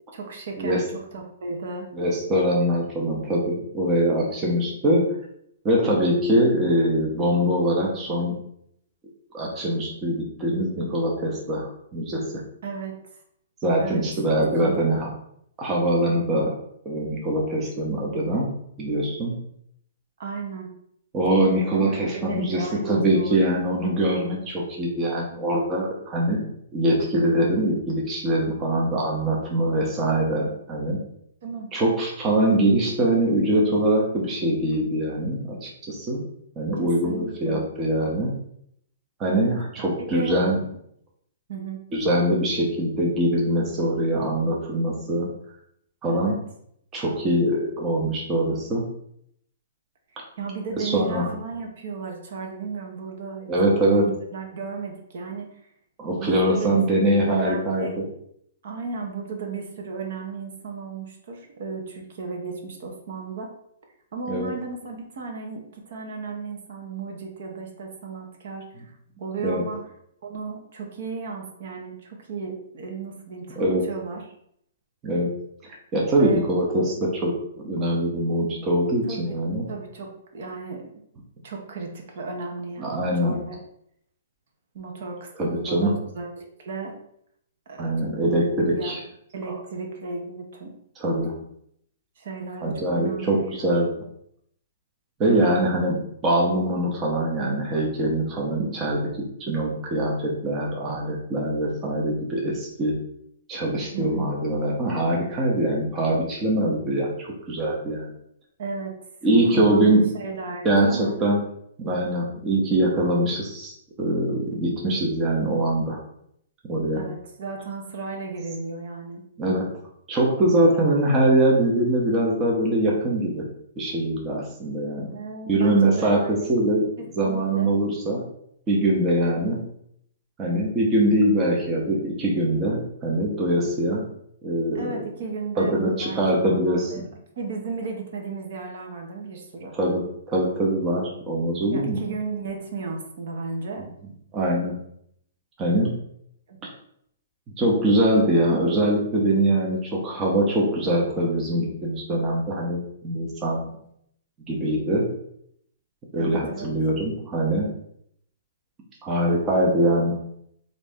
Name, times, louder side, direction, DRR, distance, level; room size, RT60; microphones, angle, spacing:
voice 1, 0.1-0.8 1.1-1.9 12.6-13.0 13.8-14.0 14.6-14.8 20.2-20.7 21.7-21.9 22.3-22.9 23.1-23.6 31.4-31.7 36.8-37.7 39.8-40.4 41.5-41.8 46.1-46.4 50.4-55.5 56.2-56.7 57.0-58.0 58.6-63.5 64.1-68.9 69.2-69.8 70.2-74.2 76.1-76.5 79.0-79.4 79.7-80.9 81.4-83.6 84.7-86.9 87.7-87.9 88.7-89.0 89.3-90.7 92.2-93.7 95.2-95.7 103.9-104.3 108.6-108.9 109.4-109.9 110.1-111.2 116.9-119.2 125.1-126.4 127.0-127.7 134.7-135.7 136.0-136.2 136.5-137.0 137.4-139.8 141.7-143.9 146.5-146.7 156.2-156.7, right 4 dB, 60° right, 1 dB, 0.8 m, -34 dB
voice 2, 1.9-5.0 5.6-8.3 9.3-12.2 13.6-15.1 15.6-16.5 16.8-18.5 18.8-19.3 21.1-26.5 26.7-31.0 31.7-36.2 36.6-38.3 39.2-40.6 41.9-45.3 46.0-46.4 46.9-48.8 50.8-51.3 53.5-54.1 56.0-58.1 64.3-64.5 69.4-69.7 73.6-73.9 75.0-75.3 75.9-79.6 82.8-83.3 85.4-86.0 87.8-89.0 91.0-91.3 92.6-93.9 95.2-96.0 96.2-99.0 99.4-103.0 103.5-108.1 109.2-110.0 110.6-111.4 111.8-113.7 114.0-116.0 116.7-117.0 119.4-119.7 120.1-123.4 123.8-125.1 125.5-126.9 127.2-128.2 128.7-129.6 130.4-134.1 134.4-135.1 135.6-136.9 139.7-142.0 144.3-144.8 145.6-146.0 147.6-153.7 154.5-155.0 156.1-157.7 159.0-160.2, right 1 dB, 20° right, -2 dB, 0.7 m, -23 dB
3.1 x 2.6 x 3.5 m, 0.71 s
hypercardioid pair, 160°, 0 cm